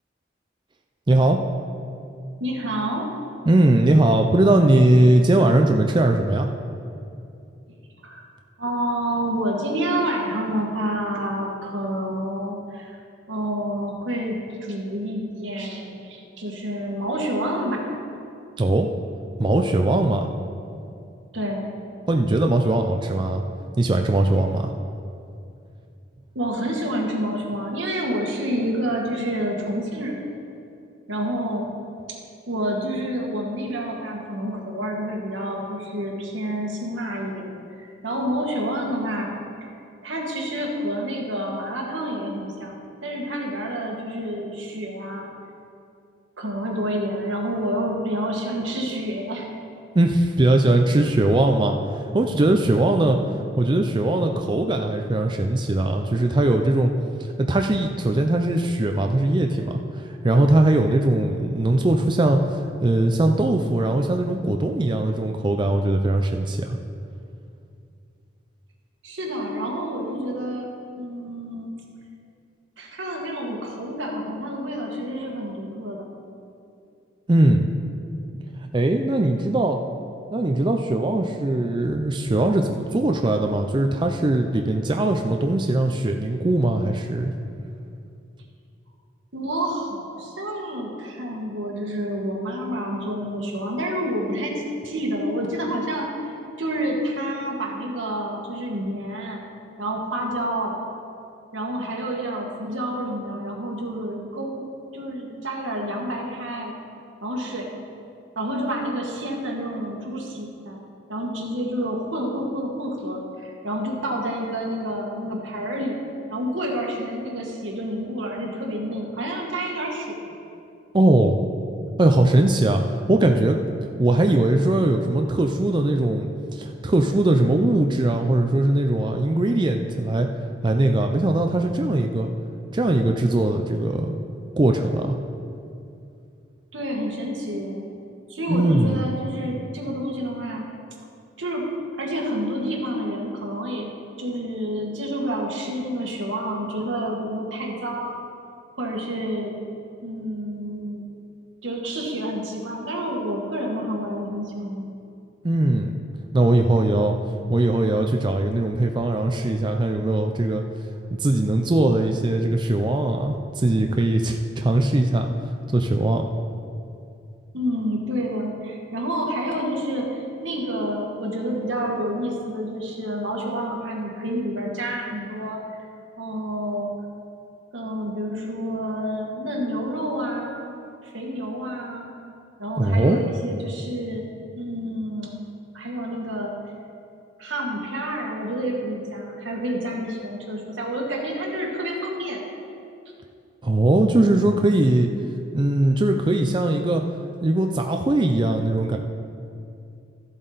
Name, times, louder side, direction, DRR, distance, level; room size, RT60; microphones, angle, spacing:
voice 1, 1.1-1.4 3.5-6.5 18.6-18.9 19.4-20.3 22.1-23.4 23.8-24.7 49.9-53.2 53.6-56.9 57.2-66.8 77.3-77.6 78.3-79.8 80.3-87.3 120.9-121.4 122.0-123.6 124.0-130.3 130.6-132.3 132.7-134.1 134.6-135.2 138.5-139.1 155.4-155.9 156.3-157.1 157.5-160.6 161.2-165.3 165.7-166.3 182.8-183.2 193.6-195.1 195.5-197.0 197.4-199.0, right 1 dB, 25° right, 4 dB, 0.4 m, -20 dB
voice 2, 2.4-3.1 8.0-8.2 8.6-13.0 13.3-17.8 21.3-21.7 26.4-30.3 31.1-31.7 32.1-32.2 32.5-37.4 37.8-39.3 40.0-45.3 46.4-49.5 53.0-53.3 69.0-70.7 71.0-71.7 72.8-76.1 89.3-99.4 99.8-100.8 101.5-104.6 104.9-106.7 107.2-107.8 108.4-110.8 111.1-116.0 116.3-120.3 136.7-137.8 138.3-140.6 141.4-141.6 142.0-143.9 144.2-148.2 148.8-149.6 150.0-151.1 151.6-154.9 167.5-175.6 176.2-176.9 177.7-180.7 181.0-182.1 182.6-184.2 184.6-185.4 185.7-186.5 187.4-192.4, equal, 90° right, -1 dB, 1.8 m, -28 dB
13.5 x 7.4 x 4.0 m, 2.5 s
head